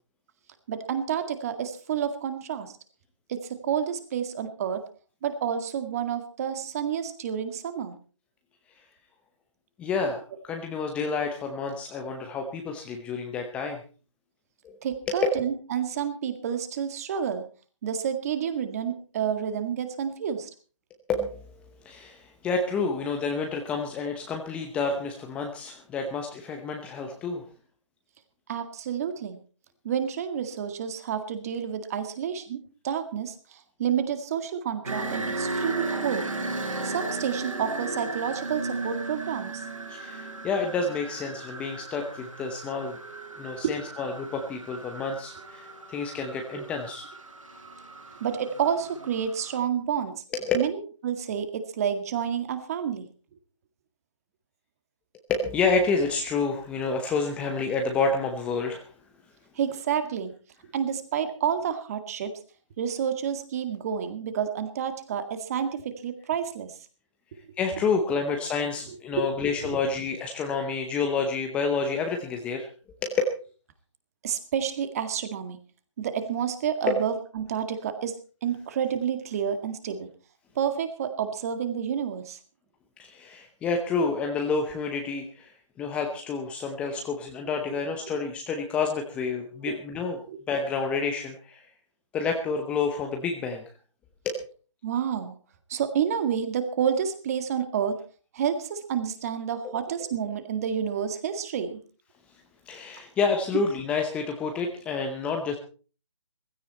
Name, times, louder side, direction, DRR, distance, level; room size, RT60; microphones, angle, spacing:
voice 1, 0.7-2.7 3.3-4.8 5.2-7.9 14.8-17.4 17.8-20.5 28.5-29.4 29.8-32.6 32.8-36.3 36.8-39.6 43.6-43.8 46.5-46.7 48.2-50.1 50.5-53.1 59.6-60.3 60.7-62.3 62.8-66.7 68.1-68.2 69.1-69.3 69.7-69.8 74.2-75.6 76.0-78.1 78.4-80.1 80.6-82.4 89.6-89.8 90.3-90.4 94.8-95.4 95.7-98.0 98.3-101.8, right 8 dB, 30° right, 9 dB, 2.0 m, -29 dB
voice 2, 9.8-13.8 14.6-14.8 15.1-15.2 21.1-21.3 21.8-27.4 39.9-43.0 43.4-47.1 50.3-50.6 55.3-58.8 67.6-72.7 73.0-73.2 76.9-77.0 83.0-85.5 85.8-90.2 90.5-91.6 92.1-93.6 94.2-94.4 99.6-99.8 102.7-105.6, left 4 dB, 5° left, 4 dB, 0.8 m, -29 dB
sound 1, 34.8-49.6, right 2 dB, 85° right, 6.1 m, -35 dB
16.5 x 16.0 x 4.2 m, 0.38 s
figure-of-eight pair, 160°, 17 cm